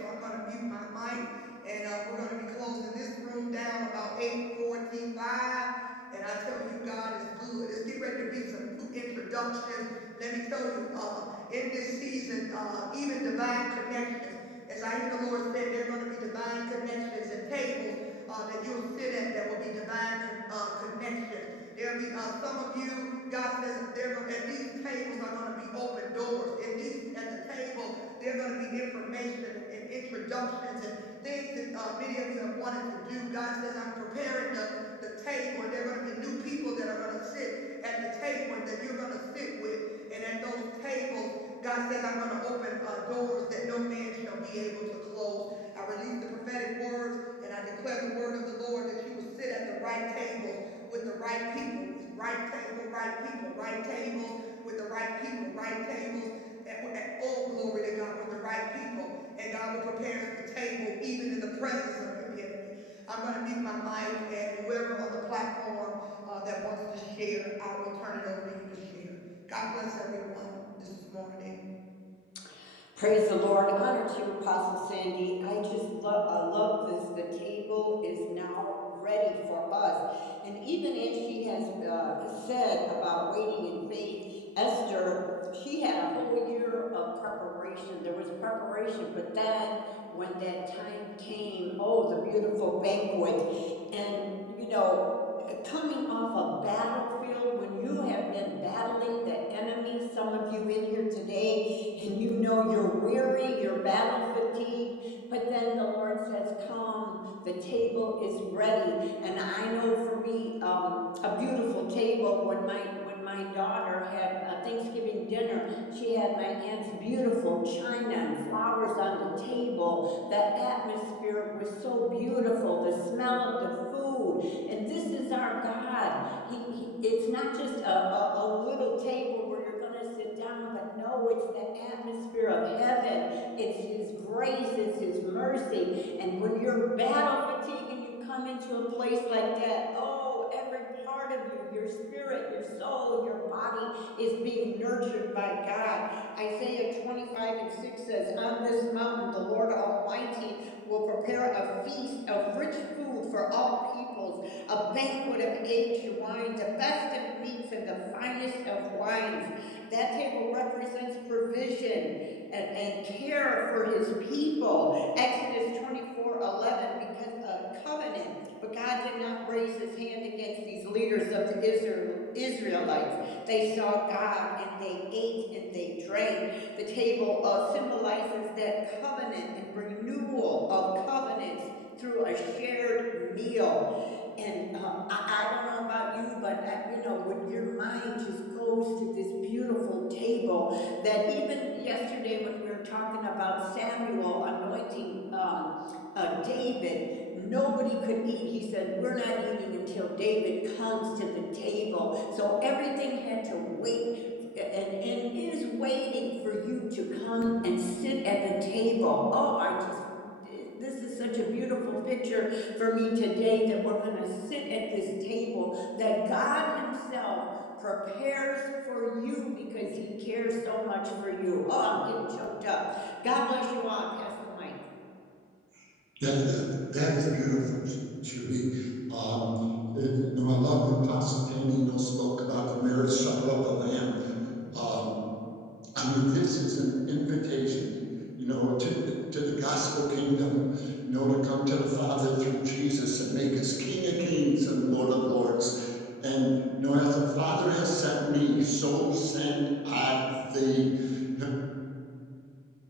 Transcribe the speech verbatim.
I'm going to mute my mic, and uh, we're going to be closing this room down about eight forty-five. And I tell you, God is good. It's getting ready to be some new introductions. Let me tell you, uh, in this season, uh, even divine connections. As I hear the Lord say, there are going to be divine connections and tables uh, that you'll sit at that will be divine uh, connections. There'll be uh, some of you, God says, there are, at these tables are going to be open doors. In these, at the table, there are going to be information and introductions and things that uh, many of you have wanted to do. God says, I'm preparing the, the table, and there are going to be new people that are going to sit at the table that you're going to sit with. And at those tables, God says, I'm going to open uh, doors that no man shall be able to close. I release the prophetic words, and I declare the word of the Lord that you will sit at the right table with the right people. Right table, right people, right tables with the right people, right tables, and, and all glory to God with the right people. And God will prepare the table even in the presence of your enemy. I'm going to mute my mic, and whoever on the platform uh, that wants to share, I will turn it over to you to share. God bless everyone this morning. Praise the Lord. Honor to you, Apostle Sandy. I just love, I love this. The table is now ready for us. And even as she has uh, said about waiting in faith, Esther, she had a whole year of preparation. There was preparation, but then when that time came, oh, the beautiful banquet. And, you know, coming off a battlefield, when you have been battling the enemy, some of you in here today, and you know you're weary, you're battle fatigued, but then the Lord says, come, the table is ready. And I know for me, um, a beautiful table, when my when my daughter had a Thanksgiving dinner, she had my aunt's beautiful china and flowers on the table. The atmosphere was so beautiful, the smell of the food. And this is our God. He, he, it's not just a, a, a little table where you're going to sit down, but no, it's the atmosphere of heaven. It's His grace, it's His mercy. And when you're battle fatigued and you come into a place like that, oh, every part of you, your spirit, your soul, your body is being nurtured by God. Isaiah twenty-five and six says, on this mountain the Lord Almighty will prepare a feast of rich food for all peoples, a banquet of aged wine, the best of meats and the finest of wines. That table represents provision and, and care for His people. Exodus twenty-four eleven, because a covenant. But God did not raise His hand against these leaders of the Israel, Israelites. They saw God and they ate and they drank. The table uh, symbolizes that covenant and renewal of covenants through a shared meal. And um, I, I don't know about you, but uh, you know, when your mind just goes to this beautiful table, that even yesterday when we were talking about Samuel anointing um, uh, David, nobody could eat. He said, we're not eating until David comes to the table. So everything had to wait, and, and is waiting for you to come and sit at the table. Oh, I just This is such a beautiful picture for me today, that we're going to sit at this table, that God Himself prepares for you because He cares so much for you. Oh, I'm getting choked up. God bless you all. Pass the mic. That, that is beautiful, Judy. Um, and I love that Pastor Tammy, you know, spoke about the marriage supper of the Lamb. Um, I mean, this is an invitation, you know, to, to the gospel kingdom, you know, to come to the Father through Jesus and make Us King of Kings and Lord of Lords. And, you know, as the Father has sent me, so send I thee.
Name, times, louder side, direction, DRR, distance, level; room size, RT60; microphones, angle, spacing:
voice 1, 0.0-5.7 6.1-47.2 47.4-59.1 59.4-69.2 69.5-71.6, equal, ahead, -7 dB, 0.5 m, -36 dB
voice 2, 72.4-85.2 85.5-89.8 90.1-95.0 95.4-107.2 107.4-168.3 168.6-181.6 182.0-195.7 196.2-204.3 204.5-217.4 217.8-224.7, left 1 dB, 50° left, 0 dB, 0.3 m, -31 dB
voice 3, 226.2-228.0 228.2-235.2 235.9-237.9 238.4-246.5 246.8-251.4, equal, 60° right, -3 dB, 0.5 m, -28 dB
2.6 x 2.1 x 3.6 m, 2.3 s
head